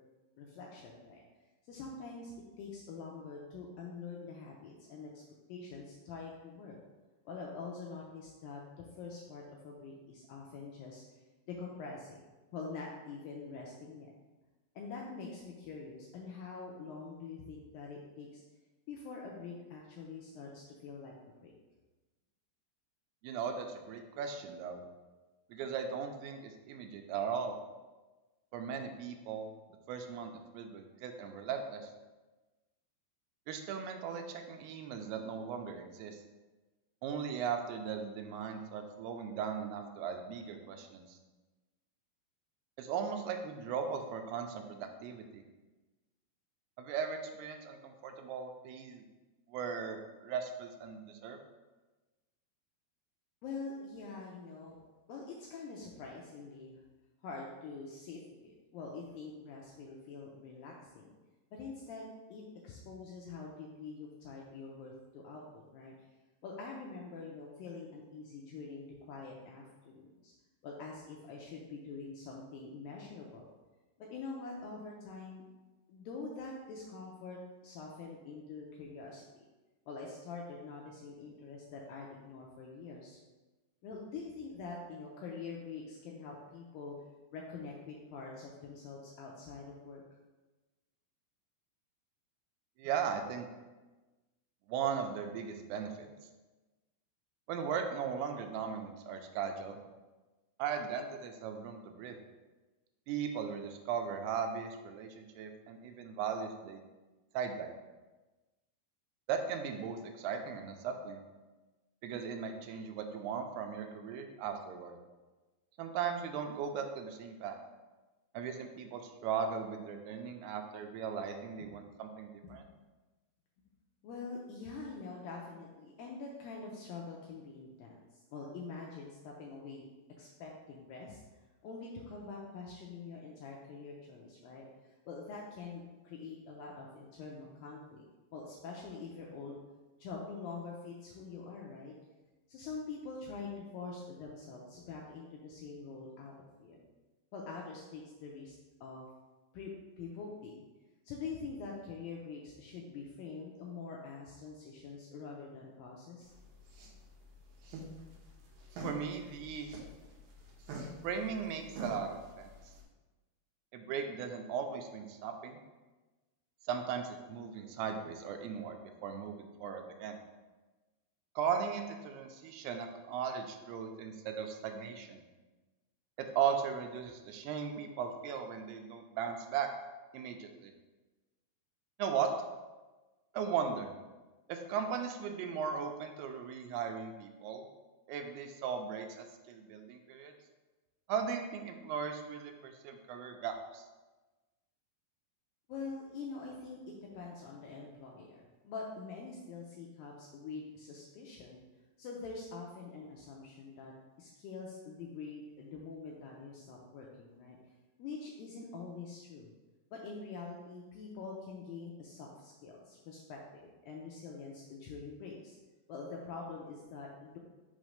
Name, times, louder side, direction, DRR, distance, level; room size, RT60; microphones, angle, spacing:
voice 1, 0.4-1.2 1.7-5.1 5.5-6.8 7.3-8.6 9.0-11.0 11.5-12.2 12.5-14.1 14.8-18.4 18.9-21.1 21.4-21.5 53.4-54.8 55.1-56.8 57.2-61.1 61.5-65.9 66.4-70.3 70.6-73.5 74.0-75.4 75.9-79.5 79.9-83.2 83.8-87.0 87.3-90.0 121.6-121.7 122.4-122.6 124.0-129.9 130.2-131.2 131.6-138.0 138.3-139.6 140.0-142.0 142.5-146.8 147.3-149.1 149.5-149.7 150.0-150.7 151.1-156.3 195.7-201.6 202.0-207.6 208.0-209.5 209.9-215.6 215.9-217.4, left 4 dB, 85° left, -2 dB, 2.1 m, -45 dB
voice 2, 23.2-24.8 25.5-27.6 28.5-29.5 29.9-31.9 33.5-36.2 37.0-41.2 42.8-45.4 46.8-49.0 49.5-51.4 92.8-93.5 94.7-96.1 97.5-99.8 100.6-102.2 103.1-106.8 107.3-107.8 109.3-111.2 112.0-115.0 115.8-117.6 118.3-122.6 158.8-159.7 161.0-162.5 163.7-165.6 166.7-168.8 169.0-169.3 169.6-170.2 171.4-175.2 176.2-179.7 180.1-180.7 182.0-182.3 183.3-183.9 184.5-187.6 188.1-190.3 191.1-193.8, right 7 dB, 85° right, 5 dB, 2.6 m, -37 dB
sound 1, 156.2-162.8, right 2 dB, 70° right, 2.4 m, -47 dB
6.0 x 3.2 x 5.0 m, 1.2 s
omnidirectional pair, 4.6 m